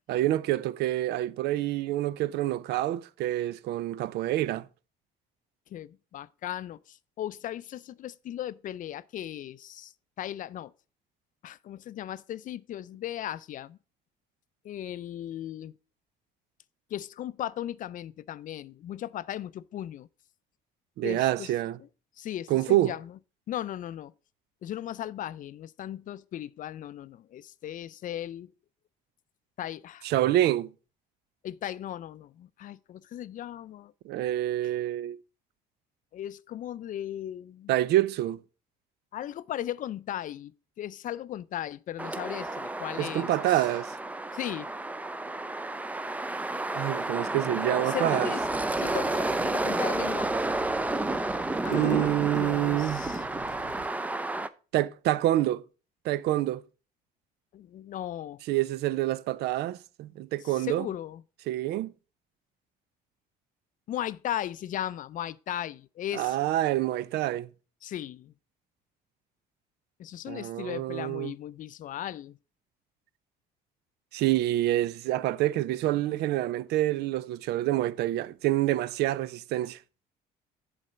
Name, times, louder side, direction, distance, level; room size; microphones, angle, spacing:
voice 1, 0.1-4.7 21.0-21.8 22.5-22.9 30.0-30.7 34.1-35.2 37.7-38.4 43.0-44.0 46.7-48.3 51.7-53.0 54.7-55.6 56.0-56.6 58.5-60.9 61.5-61.9 66.1-67.5 70.3-71.3 74.1-79.8, right 14 dB, 75° right, 0.5 m, -27 dB
voice 2, 5.7-10.7 11.4-13.8 14.6-15.7 16.9-20.1 21.0-21.5 21.8-21.9 22.2-23.2 23.5-24.1 24.6-28.5 29.6-30.1 31.4-33.9 34.6-34.7 36.1-37.7 39.1-43.7 44.3-44.7 47.9-48.4 48.8-50.3 51.6-53.2 57.5-58.4 60.4-61.2 63.9-66.5 67.8-68.3 70.0-72.4, left 11 dB, 50° left, 0.4 m, -37 dB
sound 1, 42.0-54.5, right 2 dB, 10° right, 0.5 m, -31 dB
sound 2, 48.4-53.9, right 7 dB, 45° right, 0.8 m, -47 dB
7.5 x 4.0 x 6.7 m
cardioid pair, 110°, 17 cm